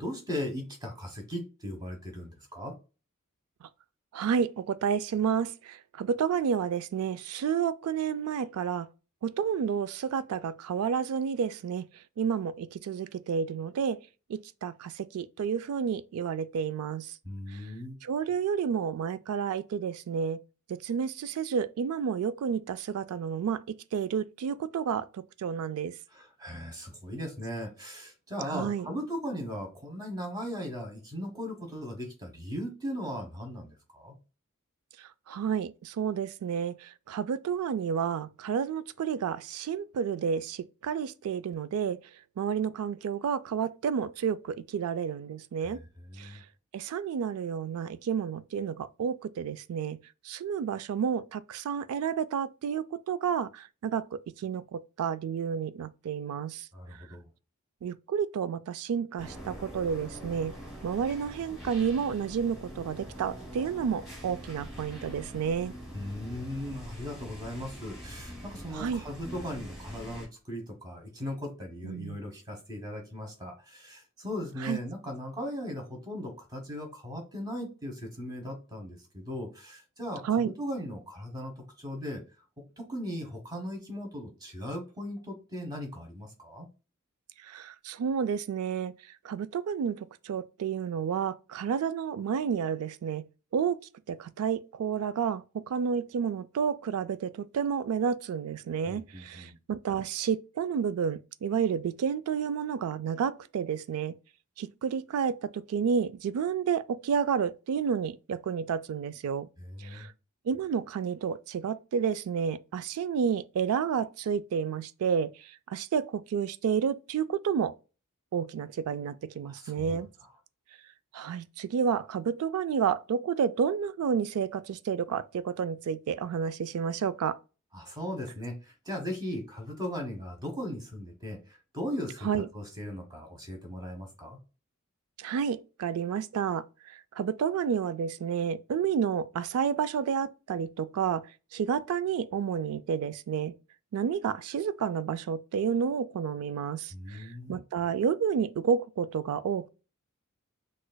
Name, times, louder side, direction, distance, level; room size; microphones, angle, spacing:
voice 1, 0.0-2.7 17.2-18.0 26.1-34.1 45.6-45.8 46.1-46.4 56.7-57.3 65.9-81.5 81.8-82.2 82.8-86.7 98.8-99.6 109.6-110.1 119.4-120.3 127.7-132.3 132.5-134.4 146.9-147.6, equal, 20° right, 1.0 m, -38 dB
voice 2, 4.1-8.9 9.2-11.8 12.2-14.0 14.3-17.1 17.5-17.6 18.0-20.4 20.7-25.9 28.5-28.9 35.3-42.0 42.4-45.8 46.2-46.4 46.7-50.0 50.3-56.7 57.8-60.5 60.8-65.7 68.7-69.0 71.8-72.2 74.6-74.8 80.2-80.5 87.4-88.9 89.2-93.2 93.5-104.2 104.6-109.5 109.8-110.1 110.5-117.7 118.3-120.1 121.1-127.4 132.2-132.5 135.2-143.5 143.9-149.7, right 7 dB, 80° right, 0.3 m, -30 dB
sound 1, 59.2-70.3, equal, ahead, 2.1 m, -44 dB
6.1 x 2.5 x 2.2 m
head